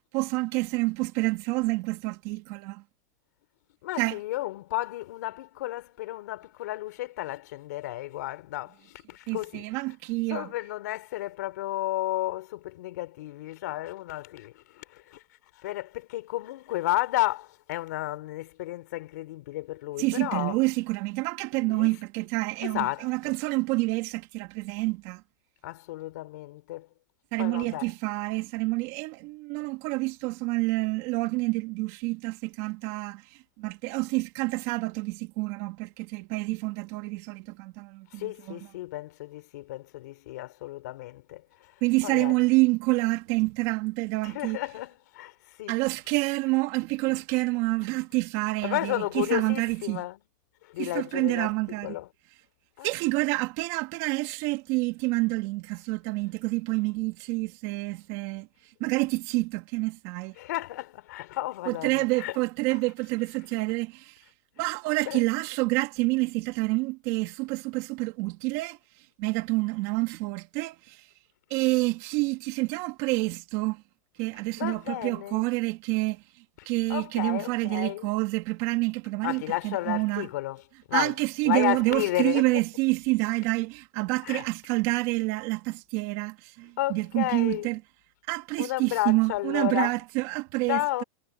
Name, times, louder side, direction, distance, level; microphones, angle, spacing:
voice 1, 0.1-2.8 4.0-4.2 9.3-10.5 20.0-25.2 27.3-33.2 33.6-38.6 41.8-44.6 45.7-50.0 50.8-51.9 52.8-58.5 58.8-60.3 61.7-64.1 64.6-68.8 69.2-71.0 71.5-73.8 74.2-76.2 76.7-80.3 80.9-87.8 88.3-91.0, right 24 dB, 40° right, 2.5 m, -28 dB
voice 2, 3.8-10.0 10.3-15.2 15.6-20.6 21.7-22.0 22.6-23.4 25.6-26.9 27.4-27.9 38.2-41.7 42.0-42.4 44.2-45.8 48.6-50.2 50.6-52.1 52.8-52.9 60.3-62.4 62.7-62.8 63.3-63.6 64.6-64.7 65.0-65.3 74.3-75.5 76.6-78.1 79.2-80.6 80.9-82.6 84.2-84.5 86.8-87.7 88.6-90.0 90.7-91.0, left 17 dB, 65° left, 4.1 m, -33 dB
supercardioid pair, 170°, 10 cm